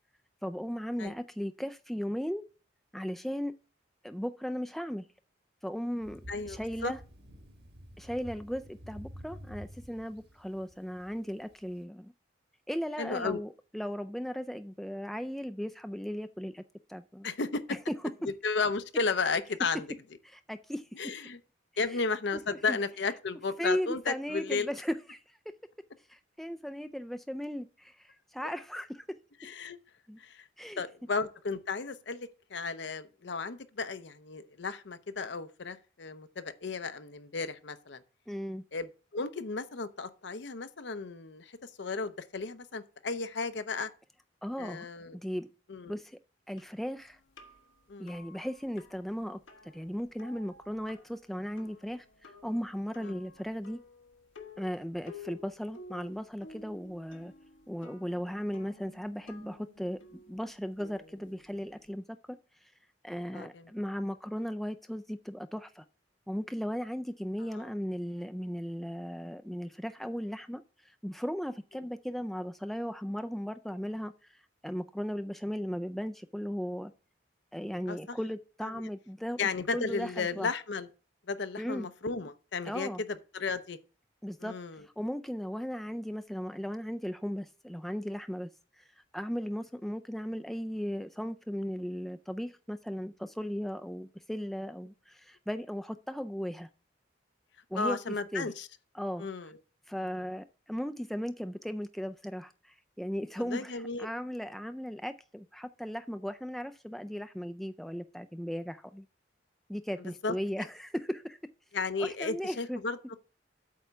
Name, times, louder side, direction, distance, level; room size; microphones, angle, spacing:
voice 1, 0.4-2.5 2.9-3.6 4.0-5.1 5.6-6.2 6.5-7.0 8.0-12.1 12.7-16.6 16.9-17.3 17.9-18.0 20.2-21.1 21.9-22.0 22.3-22.8 23.6-25.4 26.1-29.2 30.1-30.2 30.6-30.8 38.3-38.6 44.4-44.9 45.1-45.5 45.9-46.2 46.5-47.2 48.0-53.8 54.6-57.3 57.7-62.0 63.0-65.8 66.3-74.4 74.6-76.9 77.5-79.4 79.7-80.5 81.6-81.9 82.6-83.0 84.2-84.6 84.8-88.5 88.8-88.9 89.1-96.7 97.7-98.5 98.9-99.5 99.9-109.1 109.7-111.4 112.0-112.8, equal, ahead, 0.3 m, -37 dB
Thunder, 6.0-11.7, equal, 55° right, 1.8 m, -49 dB
voice 2, 6.3-6.9 13.0-13.4 17.2-17.8 18.2-19.9 21.0-21.4 21.8-24.7 29.4-29.8 30.2-30.5 30.8-38.0 38.7-43.9 44.6-45.2 45.7-45.9 47.9-48.1 53.0-53.2 63.3-63.7 67.5-67.7 77.9-78.2 78.7-78.8 79.4-80.9 81.3-83.1 83.3-83.8 84.4-84.8 97.8-98.7 99.2-99.6 103.5-104.1 110.2-110.3 111.7-113.0, left 4 dB, 65° left, 0.7 m, -34 dB
sound 1, 46.6-61.9, left 3 dB, 85° left, 1.2 m, -53 dB
8.5 x 3.5 x 6.8 m
head